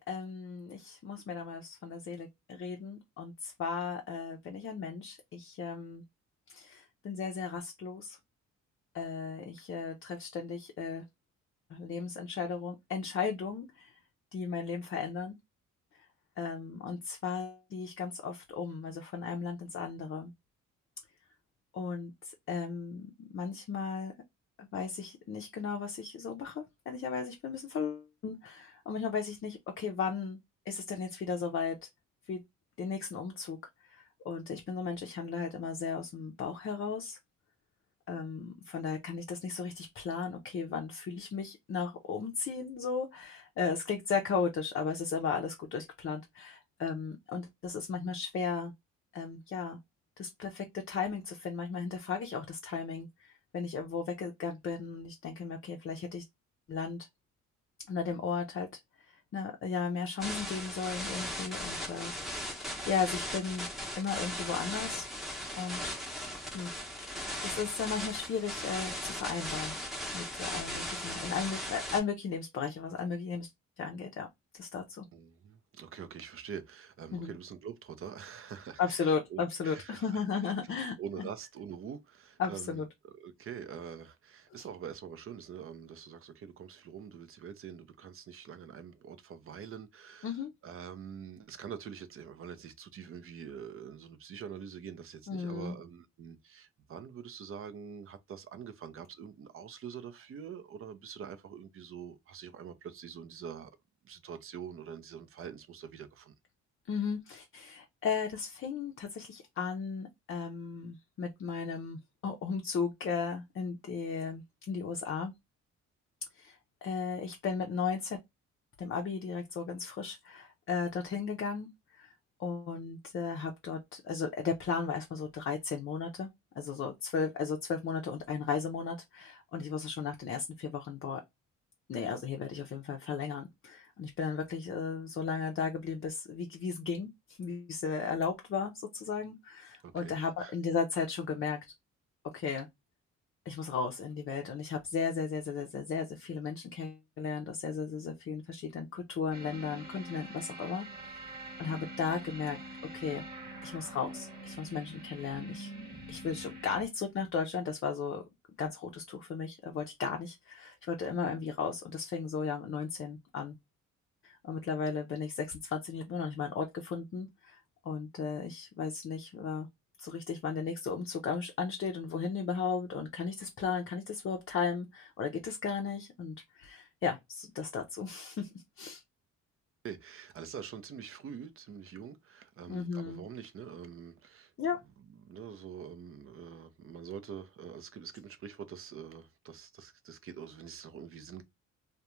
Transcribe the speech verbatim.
Ähm, ich muss mir da mal was von der Seele reden. Und zwar, äh, bin ich ein Mensch. Ich, ähm, bin sehr, sehr rastlos. Äh, ich, äh, treffe ständig, äh, Lebensentscheiderung Entscheidungen, die mein Leben verändern. Ähm, und zwar ziehe ich ganz oft um, also von einem Land ins andere. Und, ähm, manchmal weiß ich nicht genau, was ich so mache, ehrlicherweise. Ich bin 'n bisschen verloren und manchmal weiß ich nicht: „Okay, wann ist es denn jetzt wieder so weit wie den nächsten Umzug?“ Und ich bin so 'n Mensch, ich handle halt immer sehr aus'm Bauch heraus. Ähm, von daher kann ich das nicht so richtig planen: „Okay, wann fühle ich mich nach Umziehen so?“ Äh, es klingt sehr chaotisch, aber es ist immer alles gut durchgeplant. Ähm, und das ist manchmal schwer, ähm, ja, das perfekte Timing zu finden. Manchmal hinterfrage ich auch das Timing, wenn ich irgendwo weggegangen bin und ich denke mir: „Okay, vielleicht hätte ich dem Land oder dem Ort halt, ne, ja, mehr Chancen geben sollen irgendwie.“ Und, äh, ja, also ich bin immer irgendwie woanders und, hm, das ist dann manchmal schwierig, äh, zu vereinbaren mit allen möglichen in allen äh, allen möglichen Lebensbereichen, was alle möglichen Lebensbereiche angeht, ja. Das dazu. Mhm. Okay, okay, ich verstehe. Ähm, okay, Mhm. du bist 'n Globetrotter. Absolut, Und absolut. ohne Rast, ohne Ruhe. Ähm, Absolut. okay, äh, ist auch aber erst mal was Schönes, ne, ähm, dass du sagst: „Okay, du kommst viel rum, du willst die Welt sehen, du du kannst nicht lange an einem Ort verweilen.“ Mhm. Ähm, es kann natürlich jetzt wir wollen jetzt nicht zu tief irgendwie, äh, in so 'ne Psychoanalyse gehen, das jetzt nicht, aber, Mhm. ähm, wann würdest du sagen, hat das angefangen? Gab's irgend 'n Auslöser dafür oder bist du da einfach irgendwie so hast dich auf einmal plötzlich so in dieser Situation oder in diesem Verhaltensmuster wiedergefunden? Mhm. Äh, das fing tatsächlich an, ähm, mit meinem U Umzug, äh, in die in die USA. Äh, ich bin mit neunzehn dem Abi direkt so ganz frisch, äh, dorthin gegangen und, äh, habe dort also, äh, der Plan war erst mal so dreizehn Monate, also, so zwölf also, zwölf Monate und ein Reisemonat. Und ich wusste schon nach den ersten vier Wochen: „Boah, ne, also, hier werde ich auf jeden Fall verlängern.“ Und ich bin dann wirklich, äh, so lange da geblieben, bis wie g wie's ging, wie's, äh, erlaubt war sozusagen. Und Okay. habe in dieser Zeit schon gemerkt: „Okay, ich muss raus in die Welt.“ Und ich habe sehr, sehr, sehr, sehr, sehr, sehr, sehr, sehr viele Menschen kennengelernt aus sehr, sehr, sehr, sehr vielen verschiedenen Kulturen, Ländern, Kontinenten, was auch immer. Und habe da gemerkt: „Okay, ich muss raus. Ich muss Menschen kennenlernen. Ich ich will schon gar nicht zurück nach Deutschland.“ Das war so ganz rotes Tuch für mich, äh, wollte ich gar nicht. Ich wollte immer irgendwie raus und das fing so, ja, mit neunzehn an. Und mittlerweile bin ich sechsundzwanzig und habe immer noch nicht meinen Ort gefunden. Und, äh, ich weiß nicht, äh, so richtig, wann der nächste Umzug ansch ansteht und wohin überhaupt und kann ich das planen? Kann ich das überhaupt timen oder geht das gar nicht? Und ja, s das dazu. Okay, ah, das ist ja schon ziemlich früh, ziemlich jung, ähm, aber Mhm. warum nicht, ne? Ähm, Ja. ne, so, ähm, äh, man sollte äh, es gibt es gibt 'n Sprichwort, das, äh das das das geht aus wenn ich's noch irgendwie sinn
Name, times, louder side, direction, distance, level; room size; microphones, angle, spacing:
voice 1, 0.0-6.0 6.5-8.2 8.9-11.0 11.7-14.0 14.3-15.4 15.9-16.1 16.4-20.3 21.7-24.1 24.6-30.4 30.7-31.8 32.3-32.4 32.8-37.2 38.1-48.7 49.1-49.8 50.2-56.2 56.7-57.1 57.9-58.7 59.0-63.7 64.0-65.1 65.5-65.9 66.5-66.7 67.0-69.8 70.1-73.5 73.8-74.3 74.5-75.1 77.1-77.3 78.8-81.3 82.4-82.9 84.6-84.7 90.2-90.5 95.3-95.7 106.9-115.3 116.4-118.2 118.8-122.1 122.4-126.3 126.6-131.2 131.9-141.6 142.3-142.7 143.5-151.3 151.6-152.6 152.9-153.2 153.6-155.7 156.1-158.2 158.6-163.5 164.2-169.7 170.0-178.5 178.8-179.0 182.7-183.2 184.6-184.8, left 6 dB, 45° left, 0.5 m, -35 dB
sound 1, 60.2-72.0, equal, ahead, 0.8 m, -38 dB
voice 2, 75.1-80.5 81.0-90.4 90.6-103.7 104.0-106.3 139.8-140.5 179.8-184.5 185.2-191.4, right 8 dB, 45° right, 0.5 m, -45 dB
sound 2, 149.3-156.9, right 1 dB, 30° right, 1.0 m, -45 dB
2.3 x 2.2 x 2.9 m
cardioid pair, 90°, 30 cm